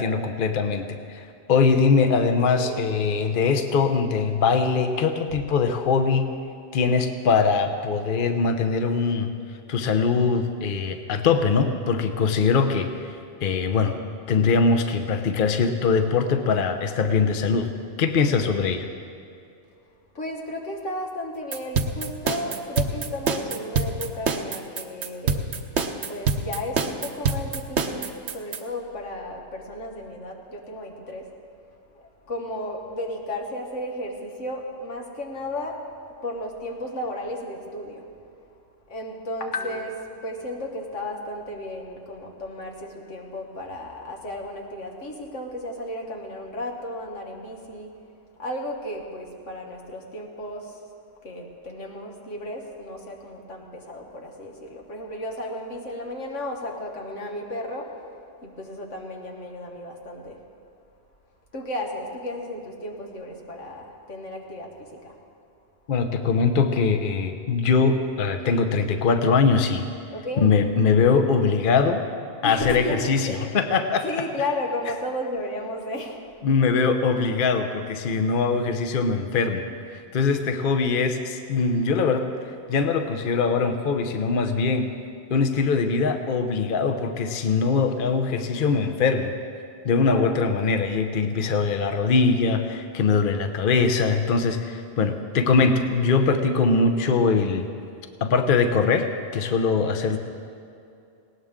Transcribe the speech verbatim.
Entiendo completamente. Oye, dime, además eh, de esto, del baile, ¿qué otro tipo de hobby tienes para poder mantener un- tu salud eh, a tope, ¿no? Porque considero que, eh, bueno, tendríamos que practicar cierto deporte para estar bien de salud. ¿Qué piensas sobre ello? Pues creo que está bastante bien. Justo creo que estamos en una época en la que pues ya es un poco más difícil, sobre todo para personas de mi edad, yo tengo veintitrés, como dedicarse a hacer ejercicio más que nada por los tiempos laborales y de estudio. Entonces, pues siento que está bastante bien como tomarse su tiempo para hacer alguna actividad física, aunque sea salir a caminar un rato, andar en bici, algo que pues para nuestros tiempos que tenemos libres no sea como tan pesado, por así decirlo. Por ejemplo, yo salgo en bici en la mañana o saco a caminar a mi perro y pues eso también ya me ayuda a mí bastante. ¿Tú qué haces? ¿Tú qué haces en tus tiempos libres para tener actividad física? Bueno, te comento que eh, yo eh, tengo treinta y cuatro años y ¿Ok? me, me veo obligado a hacer ejercicio. Sí, claro, como todos deberíamos de. Me veo obligado porque si no hago ejercicio me enfermo. Entonces este hobby es, mm, yo la verdad ya no lo considero ahora un hobby, sino más bien un estilo de vida obligado porque si no hago ejercicio me enfermo de una u otra manera y te empieza a doler la rodilla, que me duele la cabeza. Entonces, bueno, te comento, yo practico mucho el, aparte de correr, que suelo hacer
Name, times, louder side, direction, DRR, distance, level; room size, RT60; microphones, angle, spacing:
voice 1, 0.0-6.3 6.7-9.3 9.7-14.0 14.3-17.7 18.0-18.9 65.9-69.8 70.4-72.0 72.4-74.1 76.4-79.6 79.9-82.3 82.7-84.9 85.3-89.3 89.8-97.7 98.2-100.2, left 5 dB, 50° left, 7 dB, 0.9 m, -22 dB
voice 2, 2.5-2.9 5.3-5.4 20.2-25.5 26.1-31.3 31.9-35.8 36.2-38.1 38.9-47.9 48.4-50.8 51.2-57.9 58.4-60.4 61.5-65.1 70.1-70.5 72.4-73.0 73.3-73.5 74.0-76.2 90.0-90.4, left 1 dB, 90° left, 0 dB, 2.0 m, -34 dB
sound 1, 21.5-28.6, right 5 dB, 70° right, 1.2 m, -25 dB
19.5 x 18.0 x 3.7 m, 2.5 s
omnidirectional pair, 1.2 m